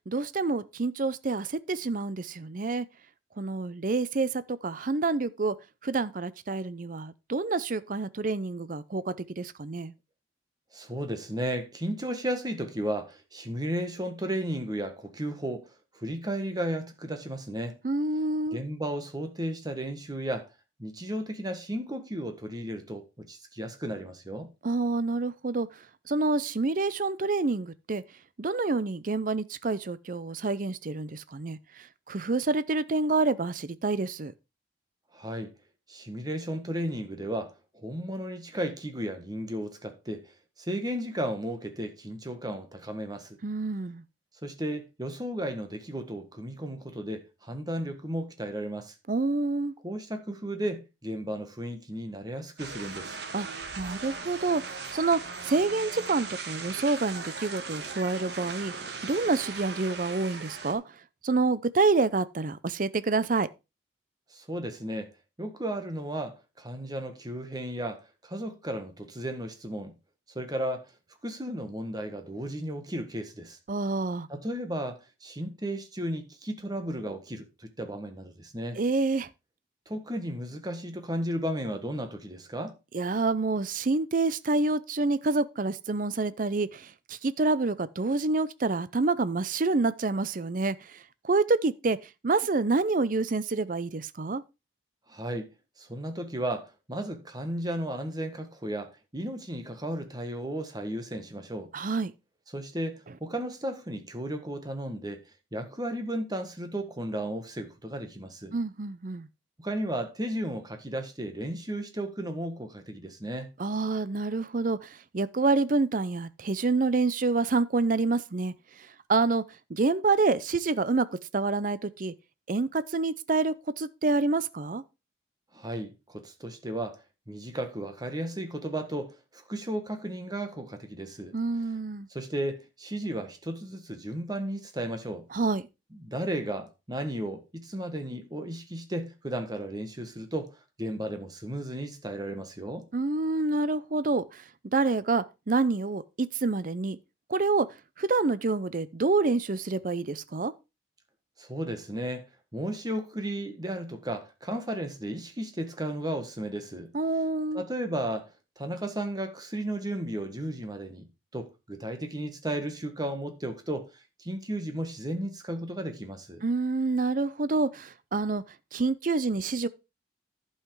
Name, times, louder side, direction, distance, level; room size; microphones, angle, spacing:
voice 1, 0.1-2.9 3.4-5.5 5.8-9.9 17.8-18.6 24.6-25.7 26.1-28.0 28.4-31.6 32.1-34.3 43.4-44.0 49.1-49.7 53.3-53.5 53.8-58.7 59.0-60.8 61.2-63.5 73.7-74.3 78.8-79.3 82.9-90.8 91.2-92.0 92.2-94.4 101.7-102.1 108.5-109.3 113.6-118.5 119.1-119.4 119.7-121.1 121.3-122.1 122.5-124.8 131.3-132.1 135.3-135.6 142.9-144.4 144.7-147.0 147.3-147.7 148.0-150.5 156.9-157.6 166.4-168.4 168.7-169.7, right 3 dB, 45° right, 0.6 m, -27 dB
voice 2, 10.7-17.8 18.5-20.5 20.8-24.5 35.1-35.5 35.9-37.5 37.8-40.3 40.6-43.4 44.4-48.9 49.8-53.2 64.3-65.1 65.4-69.9 70.3-70.8 71.2-73.6 74.3-78.8 79.9-82.7 95.1-95.5 95.8-101.7 102.5-105.2 105.5-108.5 109.6-113.5 125.5-127.0 127.3-131.3 132.1-135.2 135.9-140.5 140.8-142.8 151.4-152.2 152.5-156.9 157.5-158.3 158.6-161.1 161.3-163.9 164.2-166.4, right 1 dB, 20° right, 1.5 m, -34 dB
sound 1, 52.6-60.7, right 4 dB, 65° right, 1.6 m, -39 dB
11.5 x 5.7 x 4.7 m
head